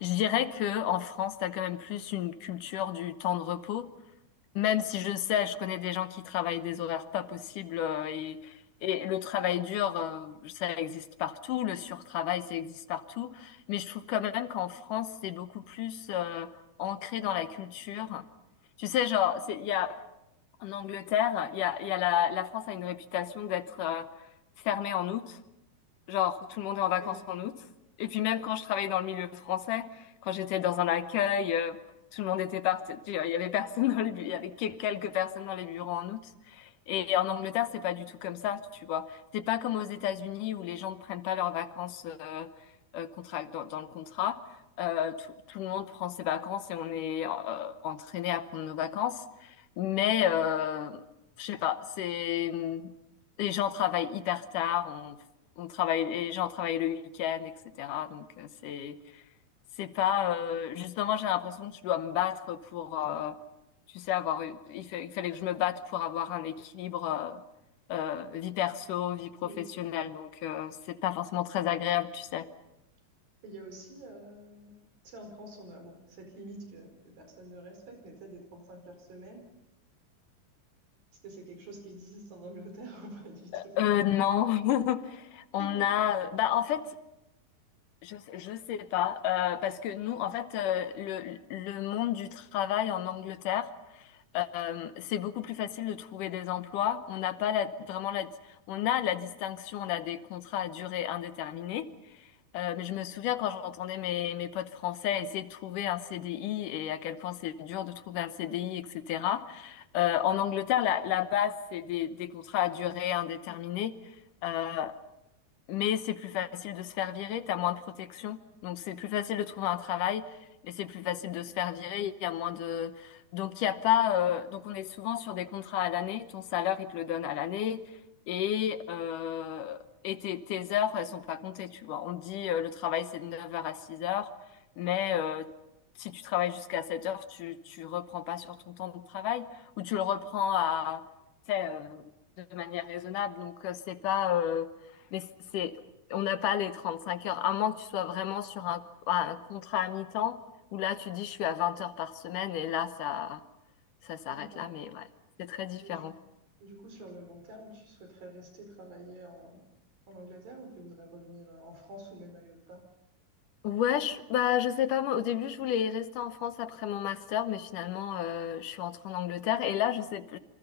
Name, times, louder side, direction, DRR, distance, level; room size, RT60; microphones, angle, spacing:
voice 1, 0.0-3.9 4.6-16.5 16.8-18.2 18.8-20.0 20.6-24.1 24.6-25.4 26.1-27.5 28.0-31.8 32.1-36.2 36.5-42.5 42.9-44.4 44.8-51.0 51.4-52.9 53.4-55.2 55.6-57.5 57.8-59.2 59.8-63.4 63.9-67.4 67.9-72.5 83.5-87.0 88.0-101.9 102.5-113.9 114.4-115.0 115.7-120.2 120.6-127.8 128.3-129.8 130.0-134.3 134.8-135.5 136.0-141.0 141.5-142.1 142.4-144.7 145.1-145.3 145.5-145.8 146.1-150.4 150.7-153.4 154.0-155.1 155.4-156.1 163.6-170.4, left 11 dB, 75° left, 12 dB, 2.4 m, -31 dB
voice 2, 73.4-74.8 75.0-79.4 81.2-83.8 85.6-85.9 108.5-108.7 121.1-121.6 148.1-148.2 154.3-154.6 155.8-156.1 156.6-159.6 160.1-162.8, right 1 dB, 90° right, 5 dB, 6.6 m, -47 dB
27.0 x 26.0 x 5.7 m, 0.87 s
omnidirectional pair, 4.0 m